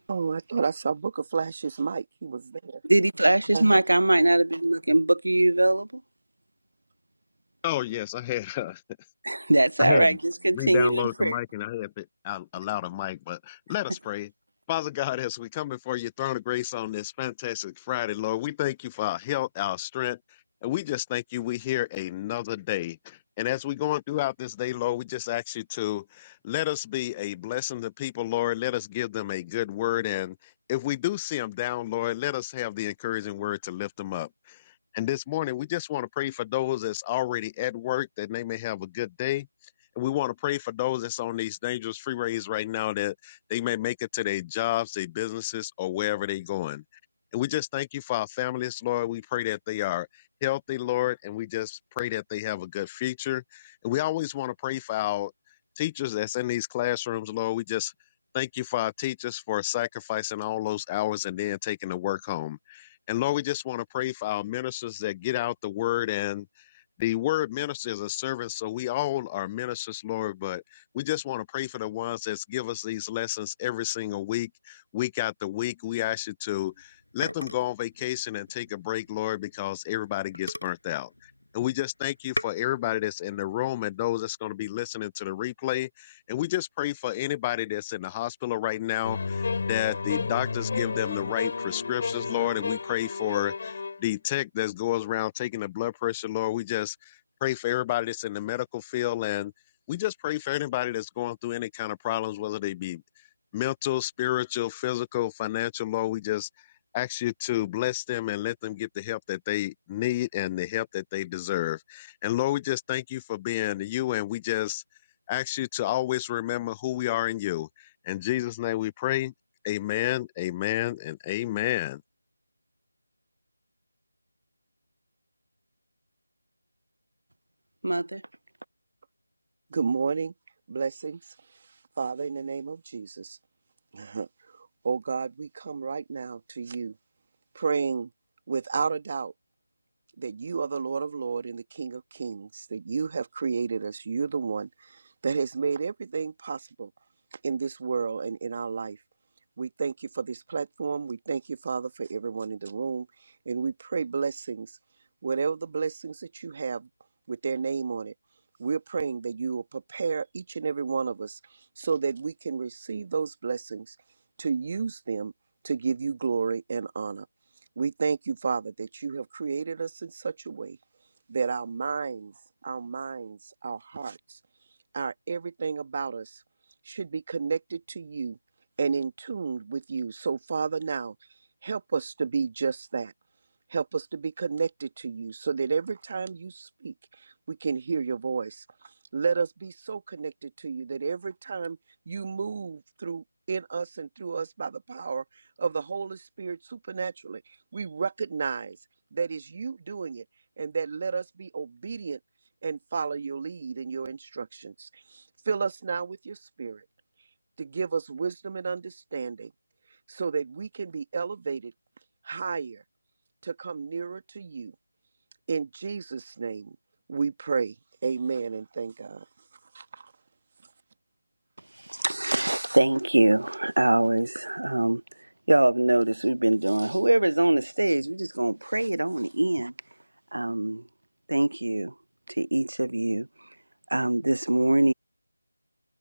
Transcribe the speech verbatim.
Oh, I thought I saw Booker flash his mic. He was there. Did he flash his Uh-huh. mic? I might not have been looking. Book, are you available? Oh yes, I had uh, That's I all had right. Just continue in re-downloaded the prayer. mic and I had to, I allowed a mic. But let us pray. Father God, as we come before your throne of grace on this fantastic Friday, Lord, we thank you for our health, our strength, and we just thank you. We hear another day. And as we going throughout this day, Lord, we just ask you to let us be a blessing to people, Lord. Let us give them a good word. And if we do see them down, Lord, let us have the encouraging word to lift them up. And this morning, we just want to pray for those that's already at work, that they may have a good day. And we want to pray for those that's on these dangerous freeways right now, that they may make it to their jobs, their businesses, or wherever they're going. And we just thank you for our families, Lord. We pray that they are healthy, Lord, and we just pray that they have a good future. And we always want to pray for our teachers that's in these classrooms, Lord. We just thank you for our teachers for sacrificing all those hours and then taking the work home. And Lord, we just want to pray for our ministers that get out the word, and the word minister is a servant. So we all are ministers, Lord, but we just want to pray for the ones that give us these lessons every single week, week after week. We ask you to let them go on vacation and take a break, Lord, because everybody gets burnt out. And we just thank you for everybody that's in the room and those that's going to be listening to the replay. And we just pray for anybody that's in the hospital right now, that the doctors give them the right prescriptions, Lord. And we pray for the tech that goes around taking the blood pressure, Lord. We just pray for everybody that's in the medical field. And we just pray for anybody that's going through any kind of problems, whether they be mental, spiritual, physical, financial, Lord. We just ask you to bless them and let them get the help that they need and the help that they deserve. And Lord, we just thank you for being you. And we just ask you to always remember who we are in you. In Jesus' name we pray. Amen, amen, and amen. Mother. Good morning. Blessings. Father, in the name of Jesus. Oh God, we come right now to you, praying without a doubt that you are the Lord of Lords and the King of Kings, that you have created us. You're the one that has made everything possible in this world and in our life. We thank you for this platform. We thank you, Father, for everyone in the room. And we pray blessings, whatever the blessings that you have with their name on it. We're praying that you will prepare each and every one of us so that we can receive those blessings, to use them to give you glory and honor. We thank you, Father, that you have created us in such a way that our minds, our minds, our hearts, our everything about us should be connected to you and in tune with you. So, Father, now help us to be just that. Help us to be connected to you so that every time you speak, we can hear your voice. Let us be so connected to you that every time you move through in us and through us by the power of the Holy Spirit supernaturally, we recognize that is you doing it, and that let us be obedient and follow your lead and your instructions. Fill us now with your spirit to give us wisdom and understanding so that we can be elevated higher to come nearer to you. In Jesus' name we pray. Amen and thank God. Thank you. I always, um, y'all have noticed we've been doing, whoever's on the stage, we're just going to pray it on in. Um, thank you to each of you um, this morning.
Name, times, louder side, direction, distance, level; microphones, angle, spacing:
voice 1, 0.1-2.8 3.5-3.8 129.7-130.3 130.7-131.3 132.0-133.4 133.9-134.3 134.5-136.9 137.5-138.1 138.5-139.3 140.2-146.9 147.4-149.0 149.6-153.1 153.5-154.7 155.2-156.9 157.3-158.1 158.6-161.4 161.8-164.0 164.4-165.3 165.6-167.3 167.8-170.8 171.3-172.3 172.6-174.4 174.9-176.4 176.9-178.4 178.8-181.2 181.6-183.1 183.7-186.9 187.2-188.6 189.1-191.8 192.1-195.2 195.6-197.4 197.7-198.8 199.1-200.2 200.6-202.2 202.6-206.8 207.6-209.5 210.1-211.7 212.2-212.8 213.4-214.7 215.5-216.8 217.1-217.8 218.0-219.2 219.7-220.1, right 5 dB, 35° right, 2.0 m, -31 dB
voice 2, 2.8-6.0 9.2-11.4 127.8-128.2 221.9-225.0 225.5-229.7 230.3-230.8 231.3-231.9 232.4-233.3 233.9-234.9, right 1 dB, 70° right, 0.9 m, -23 dB
voice 3, 7.6-8.8 9.8-10.2 10.5-14.3 14.7-20.2 20.6-30.4 30.7-34.6 34.9-39.5 40.0-46.8 47.3-50.1 50.4-55.3 55.8-57.9 58.3-66.5 67.0-81.1 81.5-97.2 97.4-99.5 99.9-103.0 103.5-106.5 106.9-114.8 115.3-117.7 118.0-119.3 119.6-122.0, left 15 dB, 15° left, 0.7 m, -30 dB
sound 1, 76.6-79.7 80.1-80.2 80.3-81.7 82.1-83.0 83.4-83.9, left 1 dB, 80° left, 6.0 m, -38 dB
sound 2, 89.0-94.0, left 4 dB, 40° left, 5.0 m, -31 dB
figure-of-eight pair, 160°, 0 cm